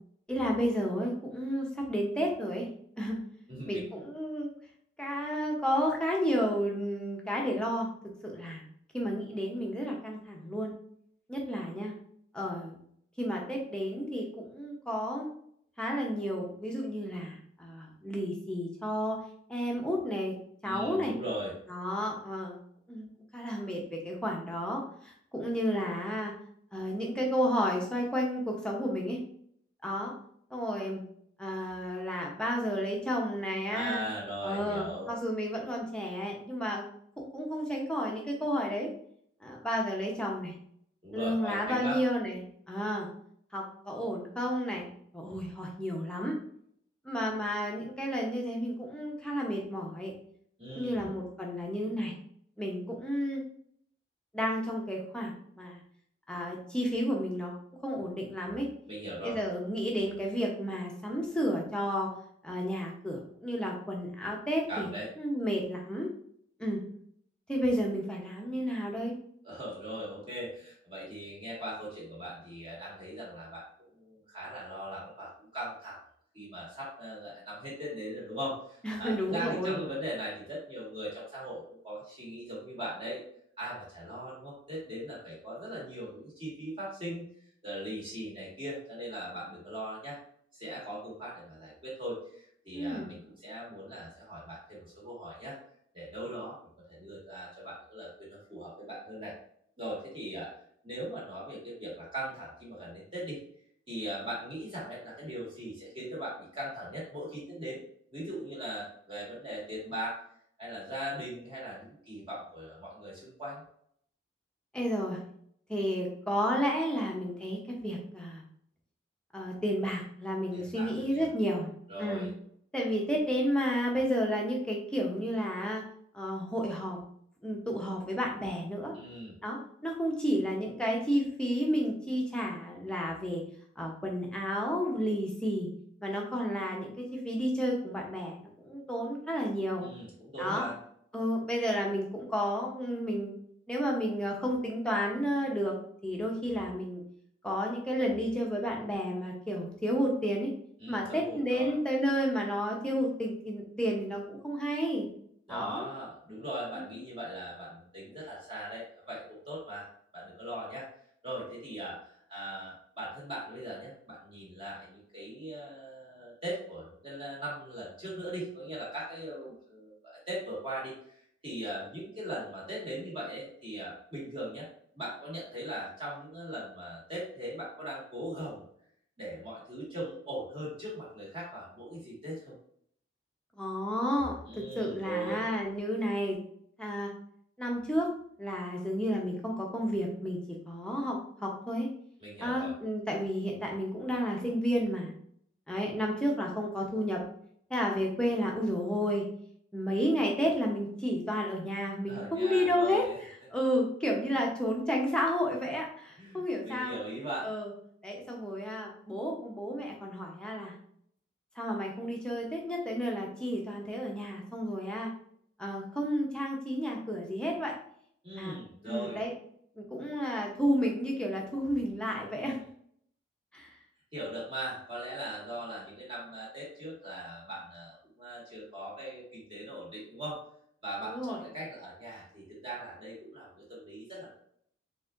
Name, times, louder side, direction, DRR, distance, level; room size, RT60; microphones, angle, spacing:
voice 1, 0.3-2.7 3.0-3.2 3.6-4.5 5.0-7.9 8.2-8.6 8.9-10.7 11.3-11.9 12.3-12.8 13.2-15.3 15.8-19.2 19.5-20.4 20.6-21.1 21.7-22.6 22.9-23.1 23.3-26.3 26.7-29.2 29.8-30.1 30.5-31.0 31.4-34.0 34.4-36.8 37.2-38.9 39.4-40.5 41.1-42.4 42.7-43.1 43.5-44.9 45.1-46.3 47.0-50.1 50.7-52.1 52.6-53.4 54.3-55.8 56.3-57.5 57.8-58.7 59.2-62.1 62.4-64.9 65.2-66.1 66.6-66.8 67.5-69.1 78.8-79.8 92.7-93.1 114.7-115.2 115.7-118.4 119.3-121.7 122.0-122.3 122.7-125.8 126.1-127.0 127.4-128.9 129.4-133.4 133.8-135.7 136.0-139.8 140.4-140.6 141.1-143.4 143.7-145.8 146.0-147.0 147.4-150.5 150.9-155.1 155.5-155.9 156.8-156.9 183.6-186.4 186.8-187.1 187.6-188.1 188.4-190.4 190.7-191.9 192.4-195.1 195.7-197.2 197.7-199.3 199.7-203.0 203.5-206.9 207.4-207.7 208.0-210.8 211.6-215.1 215.6-217.7 218.3-218.6 218.9-219.3 219.8-222.6 223.5-223.7 231.0-231.4, equal, 5° left, -2 dB, 0.8 m, -32 dB
voice 2, 3.5-3.8 20.6-21.5 33.7-35.2 41.0-42.0 50.6-51.1 58.9-59.4 64.7-65.1 69.4-73.6 73.9-76.0 76.3-83.2 83.6-87.3 87.6-90.2 90.5-95.6 95.9-96.6 96.9-99.4 99.8-100.5 100.8-103.4 103.9-107.8 108.1-110.2 110.6-113.6 120.5-121.3 121.9-122.3 128.9-129.4 139.8-140.8 150.8-151.7 155.5-160.9 161.2-174.7 174.9-178.6 179.2-182.5 184.5-185.4 192.2-192.7 202.1-203.2 206.2-207.5 218.2-219.2 224.1-230.4 230.8-234.3, right 1 dB, 30° right, -5 dB, 1.6 m, -40 dB
4.1 x 3.5 x 2.5 m, 0.64 s
head